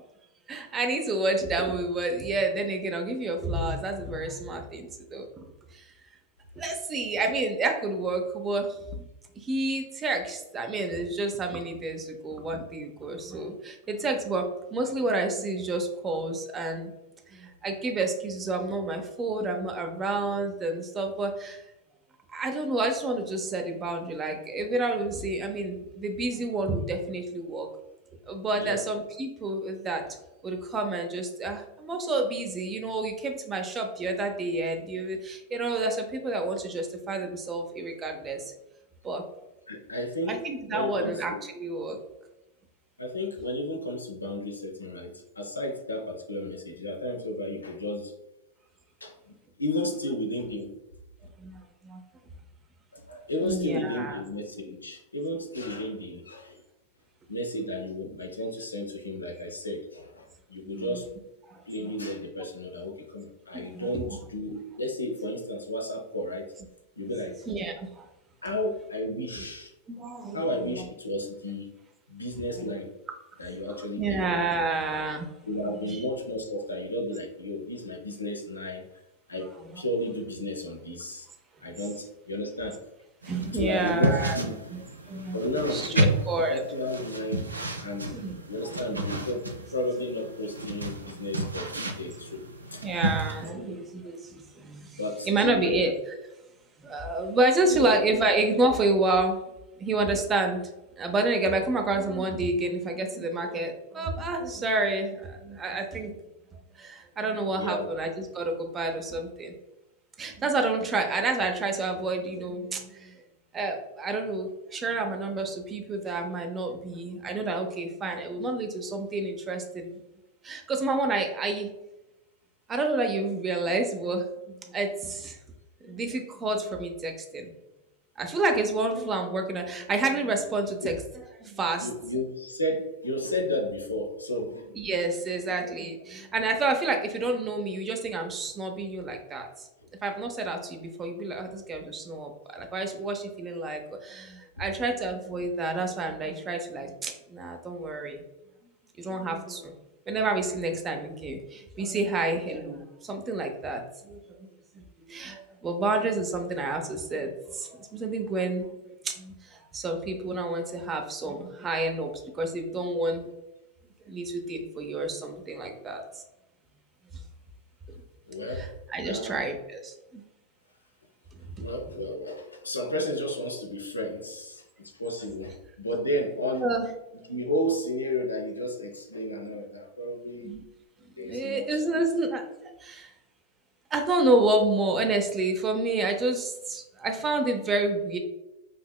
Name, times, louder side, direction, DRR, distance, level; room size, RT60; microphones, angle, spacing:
voice 1, 0.5-5.3 5.7-5.8 6.6-9.0 9.4-16.9 17.3-21.6 22.3-27.7 28.3-30.0 30.4-38.4 39.0-39.2 40.3-42.0 51.4-52.0 53.4-54.2 60.6-61.0 61.5-61.6 63.5-64.1 67.5-68.0 69.9-70.7 74.0-75.3 75.7-76.0 79.7-79.8 83.2-84.4 84.7-84.8 85.1-85.4 85.7-86.6 88.1-88.4 88.9-89.0 92.8-95.0 95.3-95.9 96.8-99.4 99.8-100.6 101.0-106.2 106.8-109.5 110.2-113.2 113.5-119.9 120.4-121.7 122.7-125.4 125.8-127.5 128.2-131.0 131.4-131.9 134.8-139.7 140.0-148.2 149.0-149.8 150.1-154.5 155.1-158.7 159.0-163.2 164.0-166.2 168.6-170.2 171.6-171.7 176.6-176.9 180.4-180.6 181.2-183.1 183.9-188.2, right 2 dB, 20° right, 4 dB, 0.6 m, -29 dB
voice 2, 39.7-40.4 40.7-41.4 43.0-48.1 49.0-50.7 52.9-56.6 57.3-61.1 61.7-66.5 67.0-67.4 68.4-69.7 70.3-71.7 72.1-72.9 73.4-74.5 75.5-78.8 79.3-81.3 81.6-82.8 83.4-84.5 85.3-86.2 86.5-87.5 87.8-88.2 88.5-89.5 89.7-91.7 92.0-92.4 92.7-92.8 93.4-93.7 95.0-95.8 97.6-97.9 107.4-108.0 131.8-134.6 139.8-139.9 168.3-168.7 169.0-169.4 171.6-176.7 177.3-180.5 181.2-182.0, left 1 dB, 80° left, 3 dB, 0.5 m, -33 dB
sound 1, 83.2-93.5, right 1 dB, 80° right, 0.4 m, -31 dB
4.9 x 2.8 x 2.2 m, 0.96 s
figure-of-eight pair, 90°, 0 cm